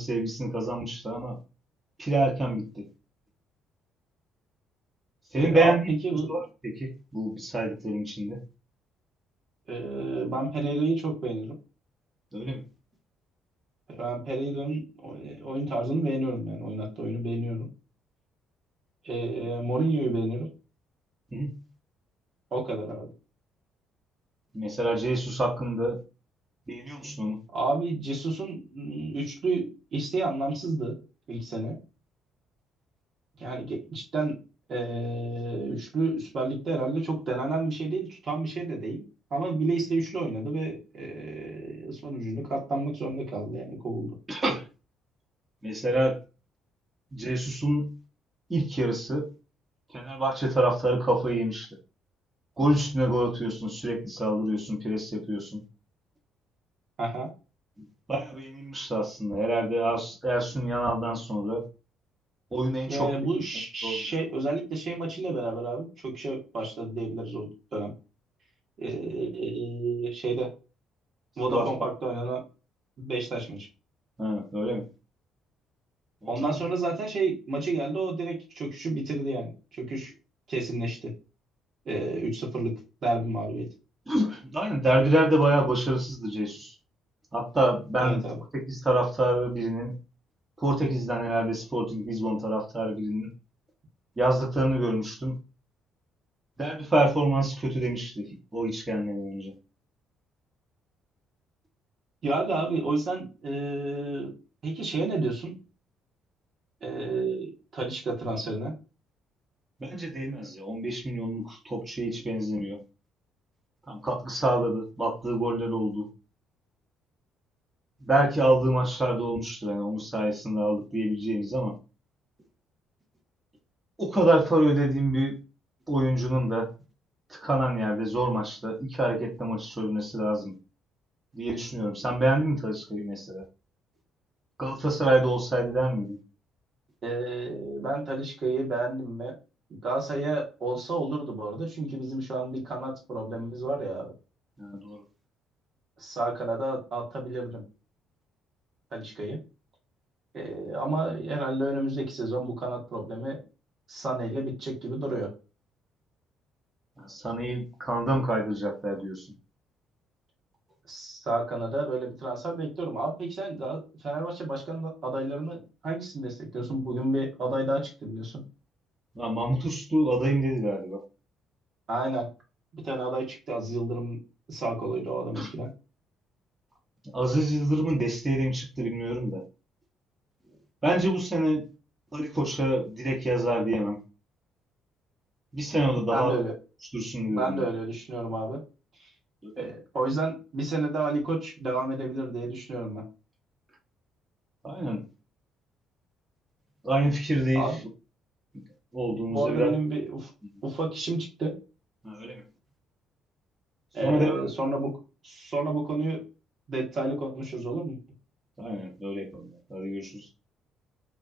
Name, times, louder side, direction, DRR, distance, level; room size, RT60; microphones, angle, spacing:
voice 1, 0.0-1.4 2.0-2.8 5.3-5.9 6.3-6.4 6.7-8.4 12.3-12.6 21.3-21.5 24.5-26.0 26.7-27.4 44.3-44.6 45.6-46.2 47.1-47.9 48.5-49.3 49.9-51.7 52.6-55.6 58.1-61.7 62.5-63.1 63.8-64.0 71.5-71.7 74.2-74.9 76.2-76.6 84.1-86.7 87.3-88.2 88.7-89.9 90.6-93.3 94.2-95.4 96.6-98.2 98.5-99.5 109.8-112.8 113.9-116.1 118.0-121.8 124.0-125.3 125.9-126.7 127.3-130.5 131.3-133.4 134.6-136.2 144.6-145.0 157.0-159.3 169.1-171.0 175.3-175.5 177.1-179.4 180.8-181.7 182.1-184.0 185.5-186.4 186.9-187.6 189.4-189.7 194.6-195.0 196.8-197.6 198.9-199.7 202.0-202.4 204.0-204.4 208.6-210.3, right 1 dB, 20° right, -1 dB, 0.9 m, -27 dB
voice 2, 5.3-5.8 6.0-6.4 9.7-11.6 13.9-17.7 19.0-20.5 22.5-23.1 27.5-31.0 31.3-31.8 33.4-34.4 34.7-39.0 39.3-44.1 57.0-57.3 62.9-67.9 68.8-70.5 71.4-72.4 73.0-73.7 76.2-79.5 79.8-80.1 80.5-81.1 81.9-82.7 83.0-83.7 88.0-88.4 102.2-104.3 104.6-105.6 106.8-108.7 137.0-139.4 139.8-144.1 146.0-147.6 148.9-149.4 150.3-153.4 153.9-155.3 160.9-168.4 171.9-172.3 172.8-174.2 174.5-175.7 186.1-186.5 187.3-188.6 189.0-189.1 189.6-193.0 197.5-197.8 199.1-200.3 200.6-201.5 203.9-205.0 205.2-206.2 206.7-208.0, right 2 dB, 50° right, -1 dB, 0.9 m, -30 dB
2.5 x 2.2 x 2.4 m, 0.31 s
hypercardioid pair, 50°, 0 cm